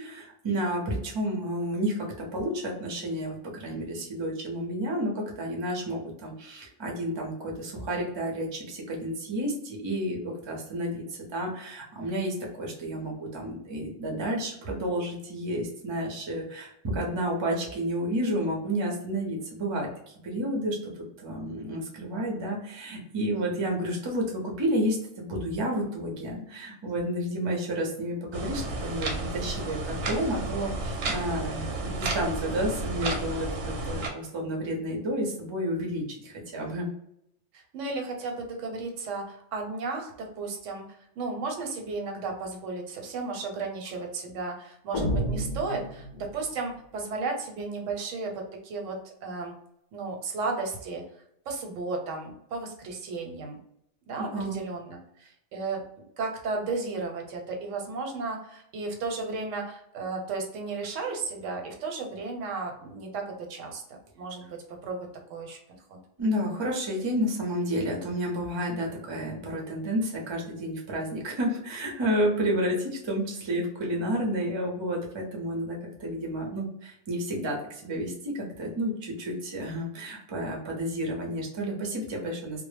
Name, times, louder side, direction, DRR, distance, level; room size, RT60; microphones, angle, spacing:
voice 1, 0.0-19.9 20.2-36.9 54.2-54.6 66.2-82.6, equal, 35° right, -1 dB, 0.5 m, -31 dB
sound 1, 28.3-34.1, right 2 dB, 65° right, 0.7 m, -32 dB
voice 2, 37.5-40.8 41.2-49.5 49.9-51.0 51.5-53.6 54.1-55.8 56.2-65.6 65.9-66.0 73.5-73.6, right 3 dB, 90° right, 2 dB, 1.0 m, -34 dB
sound 2, 44.9-46.5, equal, 60° left, 0.5 m, -30 dB
2.0 x 2.0 x 3.2 m, 0.74 s
omnidirectional pair, 1.3 m